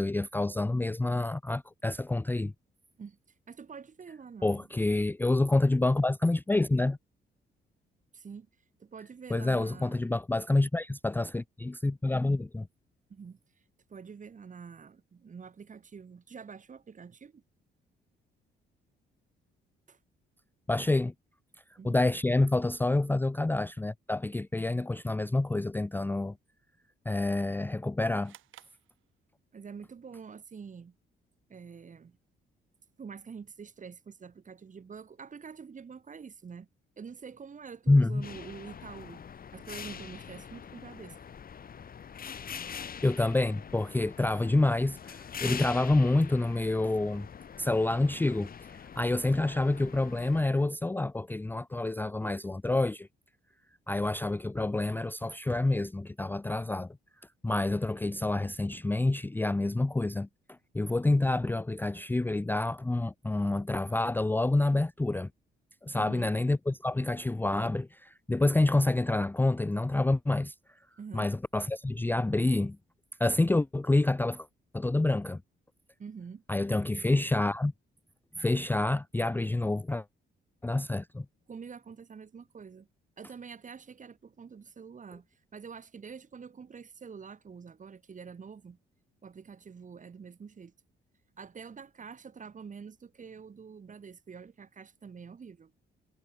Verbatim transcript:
Eu iria ficar usando mesmo a- a- essa conta aí. Hum. Mas tu pode ver lá no. Porque eu uso conta de banco basicamente pra isso, né? Sim. Tu pode ver Pois lá é, eu uso conta na. de banco basicamente pra isso, pra transferir Pix e pagar boleto. Uhum. Tu pode ver lá na, no aplicativo. Tu já baixou o aplicativo? Baixei. O da S M falta só eu fazer o cadastro, né? Da PicPay ainda continua a mesma coisa, tentando é, recuperar. Mas é muito bom, assim. é, Por mais que a gente se estresse com esses aplicativos de banco. Aplicativo de banco é isso, né? Eu não sei como era tu usando Hum. o Itaú. Mas, por exemplo, eu me estresso muito com o Bradesco. Eu também, porque trava demais. Ele travava muito no meu celular antigo. Aí eu sempre achava que o problema era o outro celular, porque ele não atualizava mais o Android. Aí eu achava que o problema era o software mesmo, que estava atrasado. Mas eu troquei de celular recentemente e é a mesma coisa. Eu vou tentar abrir o aplicativo, ele dá um- uma travada logo na abertura, sabe, né? Nem depois que o aplicativo abre. Depois que a gente consegue entrar na conta, ele não trava mais. Uhum, Mas o processo de abrir, assim que eu clico, a tela fica toda branca. uhum. Aí eu tenho que fechar, fechar e abrir de novo para dar certo. Comigo acontece a mesma coisa. Eu também até achei que era por conta do celular. Mas eu acho que desde quando eu comprei esse celular que eu uso agora, que ele era novo, o aplicativo é do mesmo jeito. Até o da Caixa trava menos do que o do Bradesco. E olha que a Caixa também é horrível.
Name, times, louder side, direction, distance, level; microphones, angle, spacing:
voice 1, 0.0-2.5 4.4-7.0 9.3-12.7 20.7-21.1 21.8-26.4 27.1-28.3 37.9-38.3 43.0-47.3 47.6-48.5 49.0-53.1 53.9-57.0 57.4-60.3 60.7-65.3 65.8-70.5 71.1-72.8 73.2-74.5 74.7-75.4 76.5-77.7 78.4-80.0 80.6-81.3, left 2 dB, 10° left, 0.6 m, -28 dB
voice 2, 3.5-4.7 8.1-8.5 8.8-10.0 13.1-13.4 13.9-17.4 19.9-20.0 21.8-22.0 29.5-30.9 31.5-32.2 33.0-36.7 37.0-39.2 39.5-41.2 42.6-42.8 65.9-66.3 71.0-71.3 76.0-76.4 81.5-82.9 83.2-85.3 85.5-88.8 89.2-90.7 91.4-95.8, right 6 dB, 40° right, 3.2 m, -46 dB
sound 1, 28.2-29.7, right 14 dB, 85° right, 3.4 m, -57 dB
sound 2, 38.2-50.4, left 7 dB, 45° left, 2.3 m, -44 dB
cardioid pair, 90°, 20 cm